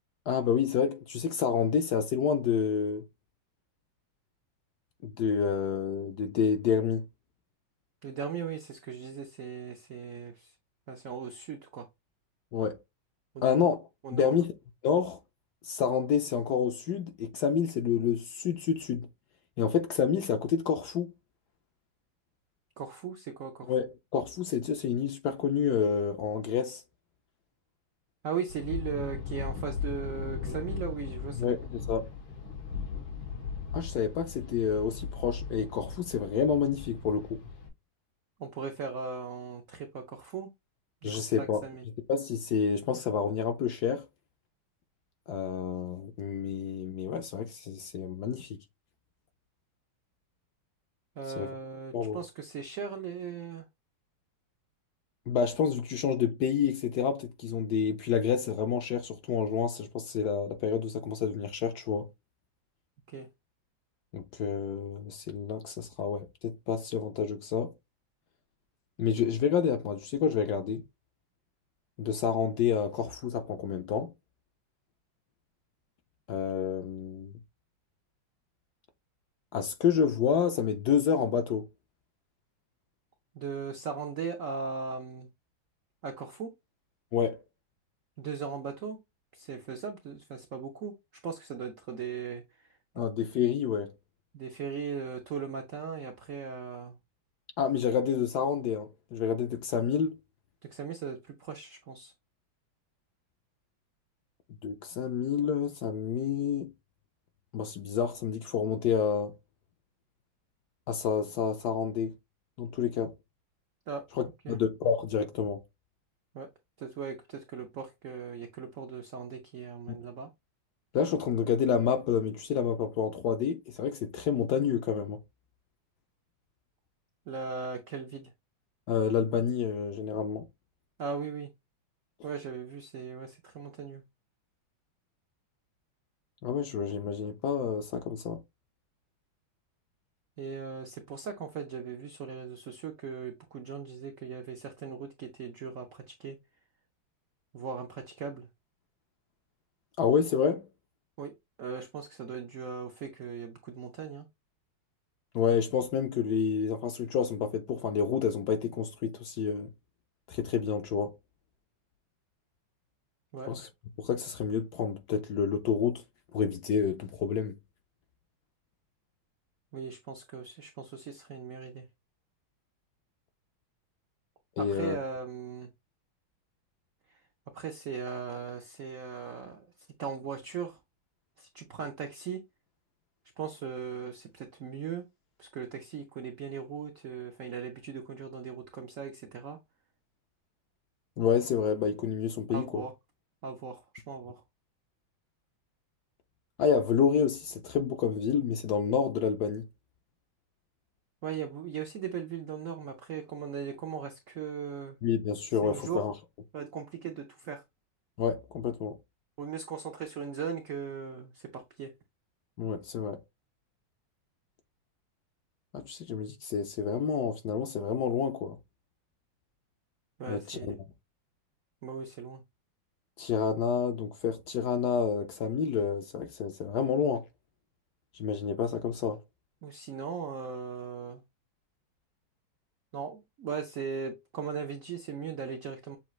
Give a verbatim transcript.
Ah bah oui, c'est vrai que tu sais que Sarandé, c'est assez loin de, de, euh, de, de- d'Hermie. Le dernier, oui, c'est ce que je disais, c'est c'est enfin, c'est au sud, quoi. Ouais. Au Ah nord. non, Au nord. Dermy, c'est au nord, Sarandé, c'est encore au sud, et Ksamil, c'est le, le sud-sud-sud. Et en fait, Ksamil, c'est à côté de Corfou. Corfou, c'est quoi Corfou? Ouais. Corfou, c'est tu sais, c'est une île super connue euh, en Grèce. Ah oui, c'est l'île euh, qui est en face de Xamil, là, oui, je vois c'est. Ouais, c'est ça. Ah, je savais pas que c'était euh, aussi proche. Et Corfou, c'est vraiment magnifique pour le coup. On pourrait faire euh, un trip à Corfou et Je rester sais à pas. Je Xamil. sais pas si c'est. Je pense que ça va revenir un peu cher. Euh, mais, mais ouais, c'est vrai que c'est c'est magnifique. C'est vraiment Euh, tu beau. penses que c'est cher les. Bah, je pense, vu que tu changes de pays, et cetera, peut-être qu'ils ont des. Puis la Grèce, c'est vraiment cher, surtout en juin. c'est- Je pense que c'est la, la période où ça commence à devenir cher, tu vois. Ok. Donc, euh, c'est là que ça sera, ouais, peut-être pas si avantageux que ça. Mais je, je vais regarder avec moi. Tu sais quoi, je vais regarder. De Sarandé à Corfou, ça prend combien de temps? Euh, À ce que je vois, ça met deux heures en bateau. De Sarandé à, à Corfou, Ouais. deux heures en bateau, c'est faisable, de- enfin, c'est pas beaucoup. Je pense que ça doit être des, Ah, des ferries, ouais. des ferries euh, tôt le matin et après euh, Ah, mais j'ai regardé de Sarandé, hein. Je vais regarder de Ksamil. de Xamil, ça doit être plus proche, je pense. De Ksamil, ça met. Bon, c'est bizarre, ça me dit qu'il faut remonter à. Ah, ça, ça, ça rendait, dans tous les cas. Ah, Je crois qu'il ok. n'y a pas de port directement. Ouais, peut-être ouais, peut-être que le port, que- il y a que le port de Sarandé qui emmène là-bas. Là, je suis en train de regarder la map, euh, mais tu sais, la map un peu en trois D, et c'est vrai que c'est très montagneux quand même, hein. La, quelle ville? Euh, l'Albanie, euh, généralement. Ah oui, oui. Ouais, j'avais vu, c'est ouais, c'est très montagneux. Ah ouais, je j'imaginais pas euh, ça comme ça. Et euh, c'est pour ça qu'en fait, j'avais vu sur les réseaux sociaux que beaucoup de gens disaient qu'il y avait certaines routes qui étaient dures à pratiquer, voire impraticables. Ah ouais, c'est vrai? Oui, euh, je pense que ça doit être dû à- au fait qu'il y a beaucoup de montagnes, hein. Ouais, je pense même que les infrastructures, elles sont pas faites pour. Enfin, les routes, elles ont pas été construites aussi euh, très très bien, tu vois. Je Ouais. pense que c'est pour ça que ce serait mieux de prendre peut-être le- l'autoroute pour éviter euh, tout problème. Oui, je pense que aussi- je pense aussi que ce serait une meilleure idée. Et Après, euh, euh, après c'est euh, c'est euh, si t'es en voiture, si tu prends un taxi. Je pense euh, c'est peut-être mieux, parce que le taxi, il connaît bien les routes, euh, enfin, il a l'habitude de conduire dans des routes comme ça, et cetera. ouais, c'est vrai, bah, il connaît mieux son À pays, quoi. voir, à voir, franchement, à voir. Ah, il y a Vlorë aussi, c'est très beau comme ville, mais c'est dans le nord de l'Albanie. Ouais, il y a, beau- il y a aussi des belles villes dans le nord, mais après, comme on a, comme on reste que Oui, bien sûr, ouais, cinq faut faire un jours, choix. ça va être compliqué de tout faire. Ouais, complètement. Vaut mieux se concentrer sur une zone que s'éparpiller. Ouais, c'est vrai. Ah, tu sais que je me dis que c'est c'est vraiment, finalement, c'est vraiment loin, quoi. Euh, Ouais, c'est... Tirana. Bah oui, c'est loin. Tirana, donc faire Tirana, euh, Ksamil, euh, c'est vrai que c'est c'est vraiment loin. J'imaginais pas ça comme ça. Ou sinon, euh, non, ouais, c'est... Comme on avait dit, c'est mieux d'aller directement.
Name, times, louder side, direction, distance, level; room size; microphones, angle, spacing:
voice 1, 0.3-3.0 5.0-7.0 12.5-12.8 13.4-13.8 14.1-14.5 14.8-15.2 15.6-19.1 19.6-21.1 23.7-26.8 31.4-32.1 33.7-37.3 41.0-41.6 42.1-44.0 45.3-48.6 51.4-51.5 51.9-52.2 55.3-62.1 64.1-67.7 69.0-70.8 72.0-74.1 76.3-77.3 79.5-81.7 87.1-87.4 93.0-93.9 97.6-100.1 104.6-106.7 107.5-109.3 110.9-112.1 112.6-113.1 114.2-115.6 120.9-125.2 128.9-130.4 136.4-138.4 150.0-150.6 155.3-159.7 160.3-161.1 163.5-163.7 164.0-166.0 166.3-167.5 174.6-175.0 191.2-192.9 196.6-199.6 205.0-206.1 208.2-209.0 212.6-213.2 215.7-218.6 220.3-220.8 223.2-227.2 228.2-229.2, left 7 dB, 70° left, 1.0 m, -29 dB
voice 2, 8.0-10.5 10.9-11.9 13.3-13.6 14.0-14.4 22.8-23.7 28.2-31.5 38.4-40.5 41.0-41.8 51.2-53.6 63.1-63.3 83.3-85.3 86.0-86.5 88.2-89.0 89.3-91.0 91.2-92.7 93.0-93.1 94.3-97.0 100.6-102.1 113.9-114.1 114.4-114.6 116.3-116.5 116.8-120.3 127.3-128.3 131.0-131.5 132.2-134.0 140.4-146.4 147.5-148.5 151.2-151.3 151.6-154.3 163.3-163.5 169.7-171.9 174.6-175.7 177.5-179.7 180.0-180.8 181.4-182.4 183.4-185.1 185.4-189.6 192.5-192.9 193.4-194.4 201.2-205.0 205.6-206.0 206.5-207.6 209.4-212.0 220.2-220.8 221.8-222.4 229.6-231.2 232.9-236.0, right 6 dB, 75° right, 0.7 m, -38 dB
sound 1, 28.5-37.7, left 6 dB, 90° left, 2.4 m, -38 dB
7.1 x 2.4 x 3.1 m
omnidirectional pair, 2.2 m